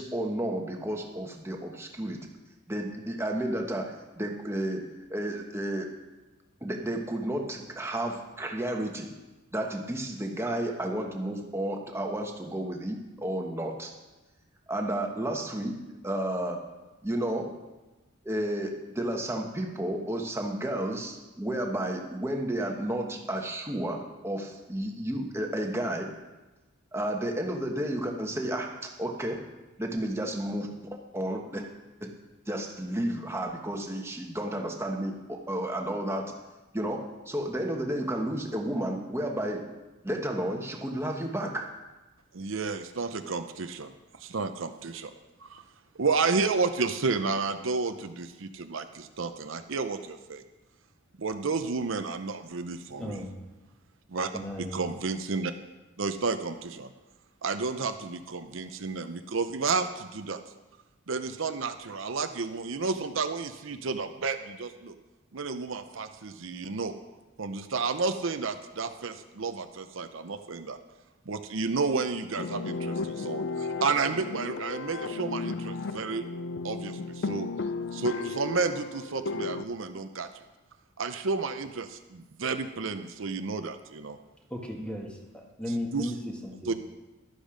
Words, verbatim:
or no because of the obscurity. They, they, I mean that uh, they, uh, uh, they, they could not have clarity that this is the guy I want to move on, I want to go with him or not. And uh, lastly, uh, you know, uh, there are some people or some girls whereby when they are not sure of you, a, a guy, uh, at the end of the day, you can say, ah, okay, let me just move on, let, just leave her because she don't understand me or, and all that, you know. So at the end of the day, you can lose a woman whereby later on she could love you back. Yeah, it's not a competition. It's not a competition. Well, I hear what you're saying, and I don't want to dispute it like it's nothing. I hear what you're saying. But those women are not really for no. me. Rather no. be convincing them. No, it's not a competition. I don't have to be convincing them, because if I have to do that, then it's not natural. I like a woman. You know, sometimes when you see each other bed, you just know. When a woman fancies you, you know from the start. I'm not saying that that first love at first sight. I'm not saying that. But you know when you guys have interest in someone. And I make my I make sure my interest very obviously. So so some men do too subtly and women don't catch it. I show my interest very plainly, so you know that, you know. Okay, guys, let me, let me say something. So,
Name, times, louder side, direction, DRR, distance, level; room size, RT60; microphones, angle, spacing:
voice 1, 0.0-2.2 2.7-4.8 5.1-5.9 6.6-9.1 9.5-13.9 14.7-15.8 16.0-16.6 17.0-17.5 18.2-26.1 26.9-29.4 29.8-31.6 32.0-32.1 32.5-36.2 36.7-37.0 37.3-39.6 40.0-41.7, right 1 dB, 10° right, 1 dB, 1.3 m, -32 dB
voice 2, 42.3-43.9 44.2-45.1 45.4-45.6 46.0-50.4 51.2-53.2 54.1-54.3 54.6-55.5 56.0-56.9 57.4-60.4 61.1-64.9 65.3-66.9 67.4-70.8 71.3-76.2 76.6-77.5 77.9-80.3 81.0-84.2 85.7-86.1 86.6-86.7, right 4 dB, 65° right, 8 dB, 0.7 m, -31 dB
voice 3, 53.0-53.3 54.3-54.8 84.5-86.7, left 1 dB, 5° left, 0 dB, 1.7 m, -35 dB
sound 1, 72.4-79.6, left 4 dB, 55° left, 0.4 m, -34 dB
12.0 x 12.0 x 5.1 m, 1.1 s
head